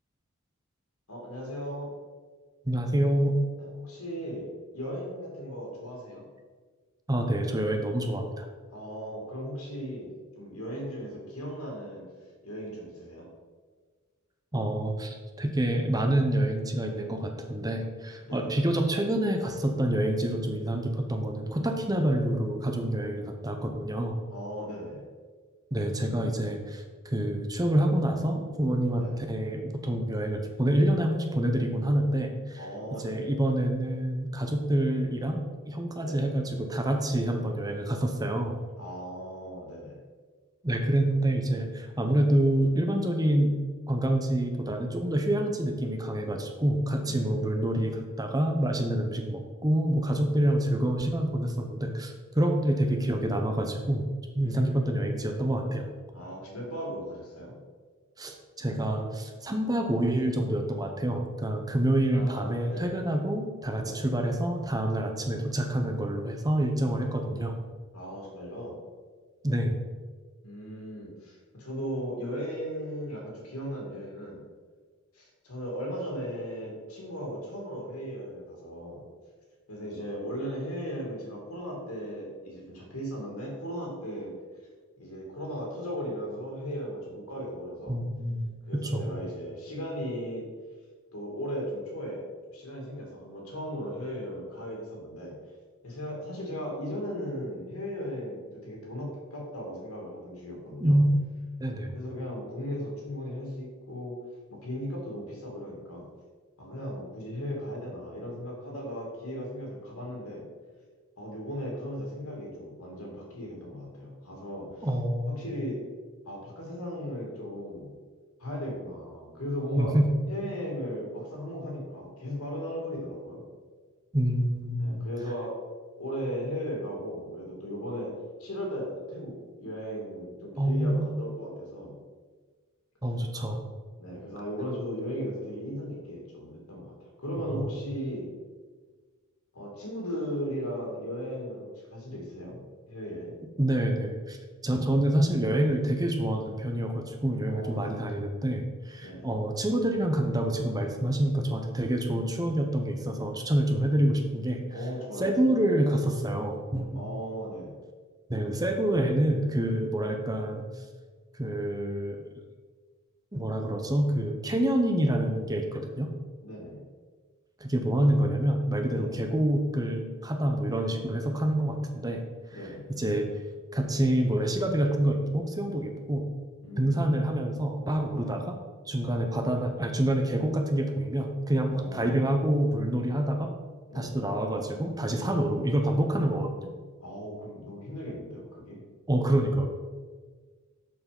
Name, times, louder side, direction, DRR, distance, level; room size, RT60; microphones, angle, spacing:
voice 1, 1.1-1.9 3.8-4.5 4.7-6.2 8.7-12.0 12.4-13.3 18.2-18.6 24.3-25.1 28.9-29.2 32.6-33.3 36.0-36.3 38.8-40.0 47.0-47.7 54.4-55.1 56.1-57.5 62.1-63.0 63.8-64.0 67.9-68.8 70.4-74.4 75.1-79.0 79.7-84.3 85.0-88.0 88.6-90.4 91.1-92.2 92.5-95.3 95.8-101.0 101.9-104.2 104.5-106.1 106.6-110.4 111.2-114.9 115.3-115.8 116.3-117.9 118.4-119.9 120.3-123.4 124.8-125.6 126.0-128.1 128.4-132.0 133.3-133.6 134.0-138.3 139.5-142.6 142.9-143.3 147.5-148.1 149.0-149.3 154.7-155.4 156.9-157.7 166.4-166.8 168.9-169.2 172.5-172.8 176.6-177.3 178.1-178.4 179.0-179.2 181.6-182.3 183.9-184.2 187.0-188.8, equal, 85° left, -1 dB, 2.8 m, -37 dB
voice 2, 2.7-3.4 7.1-8.5 14.5-24.2 25.7-32.6 33.0-35.4 35.7-38.6 40.6-43.6 43.9-54.0 54.3-55.8 58.2-67.5 69.4-69.7 87.9-89.0 100.8-101.2 101.6-101.9 114.8-115.5 119.8-120.1 124.1-125.0 130.6-131.1 133.0-133.7 137.5-137.7 143.6-144.4 144.6-154.6 155.2-157.0 158.3-160.7 161.4-162.2 163.3-166.1 167.6-172.2 172.5-172.6 172.9-173.3 173.7-176.2 176.8-178.6 178.9-183.5 183.9-186.7 189.1-189.7, right 1 dB, 15° right, 4 dB, 0.8 m, -27 dB
7.2 x 6.4 x 5.3 m, 1.5 s
head